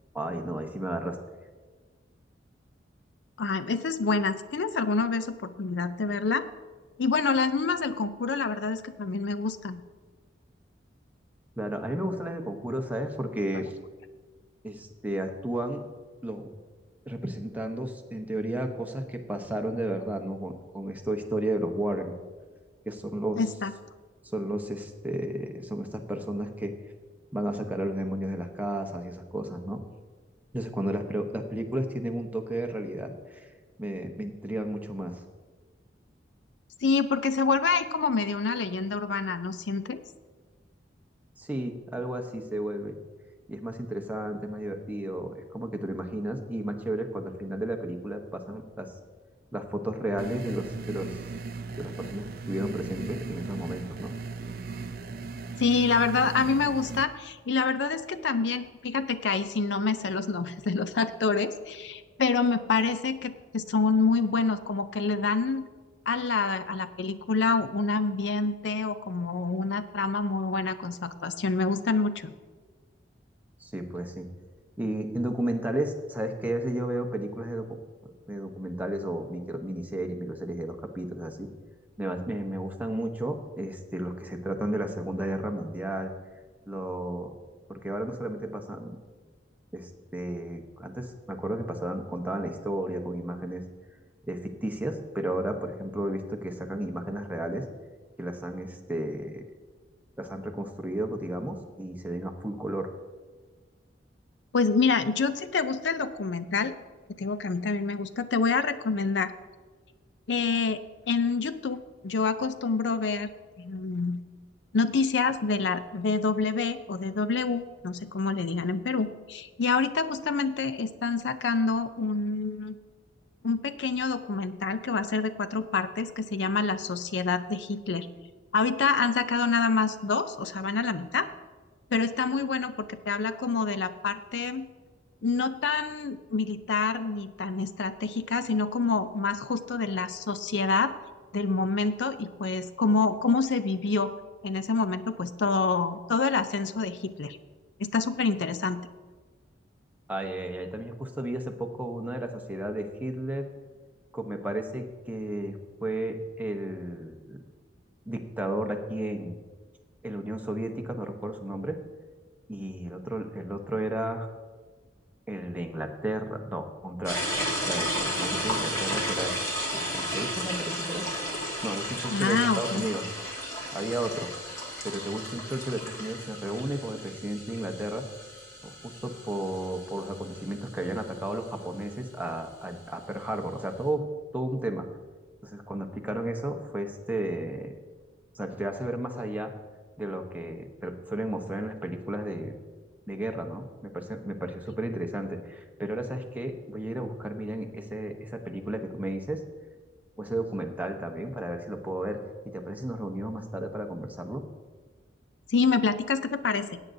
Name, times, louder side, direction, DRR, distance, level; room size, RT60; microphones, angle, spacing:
voice 1, 0.1-1.2 11.6-13.7 14.6-15.8 16.2-16.5 17.1-22.1 22.9-23.4 24.3-26.7 27.3-29.8 30.5-33.5 33.8-35.2 41.4-43.0 43.5-48.9 49.5-51.2 51.8-54.1 73.6-74.3 74.8-77.6 78.3-81.5 82.0-86.1 86.7-87.3 87.7-89.0 89.7-93.6 94.3-97.6 98.2-99.4 100.2-102.9 150.1-153.4 154.1-157.4 158.1-159.4 160.0-161.8 162.5-164.3 165.3-169.3 169.9-171.0 171.6-173.0 173.4-174.3 174.8-178.0 178.6-184.0 184.3-184.8 185.4-187.7 188.3-189.5 190.0-192.5 193.1-199.4 200.2-202.2 202.4-204.4, right 1 dB, 10° right, 4 dB, 0.9 m, -33 dB
voice 2, 3.4-6.4 7.0-9.8 23.4-23.7 36.8-40.0 55.6-65.7 66.1-72.3 104.5-106.7 107.2-109.3 110.3-113.3 113.6-114.2 114.7-122.8 123.4-128.1 128.5-131.3 131.9-134.7 135.2-140.9 141.3-144.1 144.4-147.4 147.8-148.8 172.1-172.9 205.5-206.8, left 4 dB, 70° left, 12 dB, 0.5 m, -27 dB
sound 1, 50.2-57.0, right 4 dB, 55° right, 0.5 m, -37 dB
sound 2, 167.0-181.4, equal, 15° left, 2.0 m, -33 dB
16.5 x 9.0 x 2.7 m, 1.4 s
head